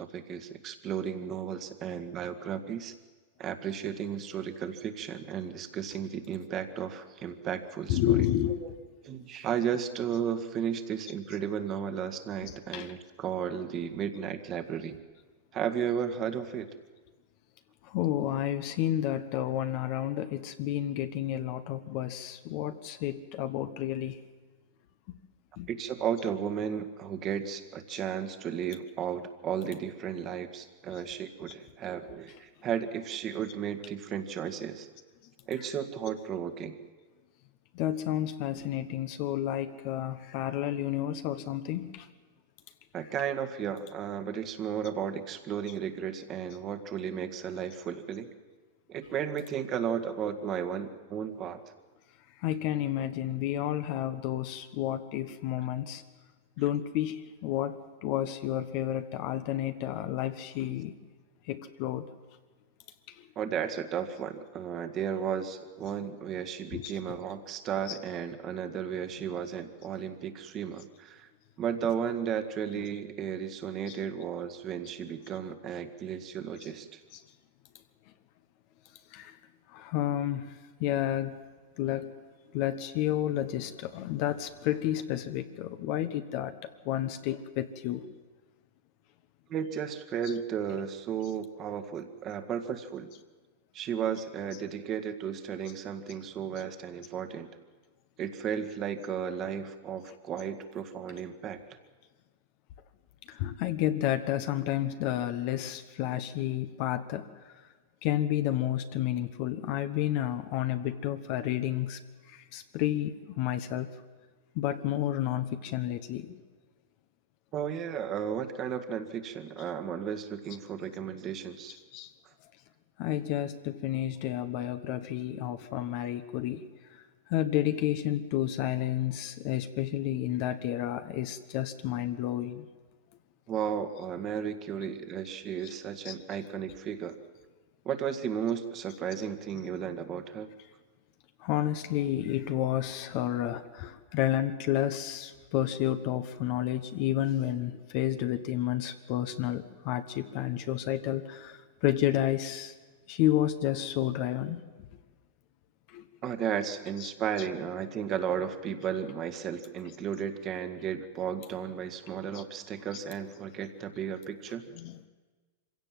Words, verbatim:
topic is exploring novels and biographies, appreciating historical fiction, and discussing the impact of impactful stories. I just uh, finished this incredible novel last night, and it's called The Midnight Library. Have you ever heard of it? Oh, I've seen that uh, one around. It's been getting a lot of buzz. What's it about, really? It's about a woman who gets a chance to live out all the different lives uh, she could have had if she would made different choices. It's so thought-provoking. That sounds fascinating. So, like uh, parallel universe or something? A kind of, yeah, uh, but it's more about exploring regrets and what truly makes a life fulfilling. It made me think a lot about my one own path. I can imagine. We all have those what if moments, don't we? What was your favorite alternate uh, life she explored? Oh, that's a tough one. Uh, there was one where she became a rock star and another where she was an Olympic swimmer. But the one that really uh, resonated was when she became a glaciologist. Um, yeah, gla- glaciologist. That's pretty specific. Why did that one stick with you? It just felt uh, so powerful, uh, purposeful. She was uh, dedicated to studying something so vast and important. It felt like a life of quite profound impact. I get that uh, sometimes the less flashy path can be the most meaningful. I've been uh, on a bit of a reading sp- spree myself, but more non-fiction lately. Oh, yeah. Uh, what kind of nonfiction? Uh, I'm always looking for recommendations. I just finished a biography of uh, Marie Curie. Her dedication to science, especially in that era, is just mind blowing. Wow, uh, Marie Curie, uh, she is such an iconic figure. What was the most surprising thing you learned about her? Honestly, it was her uh, relentless pursuit of knowledge, even when faced with immense personal hardship and societal prejudice. She was just so driven. Oh, that's inspiring. Uh, I think a lot of people, myself included, can get bogged down by smaller obstacles and forget the bigger picture.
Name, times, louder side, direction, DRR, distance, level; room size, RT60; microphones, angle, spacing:
voice 1, 0.0-2.9 3.4-8.3 8.6-8.7 9.0-15.0 15.5-16.7 25.7-34.9 35.5-36.8 42.9-48.3 48.9-51.6 63.4-71.3 71.6-77.0 89.5-93.1 93.7-97.5 98.2-101.6 117.5-121.8 133.5-137.2 137.9-140.5 156.2-164.6, right 8 dB, 35° right, 6 dB, 1.9 m, -34 dB
voice 2, 7.9-8.8 12.4-12.9 17.9-24.2 25.6-25.7 27.9-28.0 32.3-32.4 35.5-35.8 37.7-42.1 43.0-43.1 52.4-56.0 56.6-60.9 61.5-62.1 66.7-67.2 67.8-68.0 71.8-71.9 72.7-72.9 73.9-74.0 76.6-76.7 77.1-77.2 79.1-79.3 79.7-81.4 81.8-82.1 82.5-86.5 86.8-88.1 90.2-90.4 94.5-94.6 103.3-107.3 108.0-112.0 112.3-113.9 114.5-116.3 121.9-122.1 123.0-126.6 127.3-132.6 136.0-136.2 136.7-136.8 141.4-152.7 153.1-154.7 155.9-156.1 157.0-157.1 157.4-157.5 162.3-162.4 162.9-163.0 164.7-165.0, left 12 dB, 55° left, 9 dB, 1.2 m, -31 dB
25.0 x 16.5 x 7.7 m, 1.4 s
hypercardioid pair, 110°, 0 cm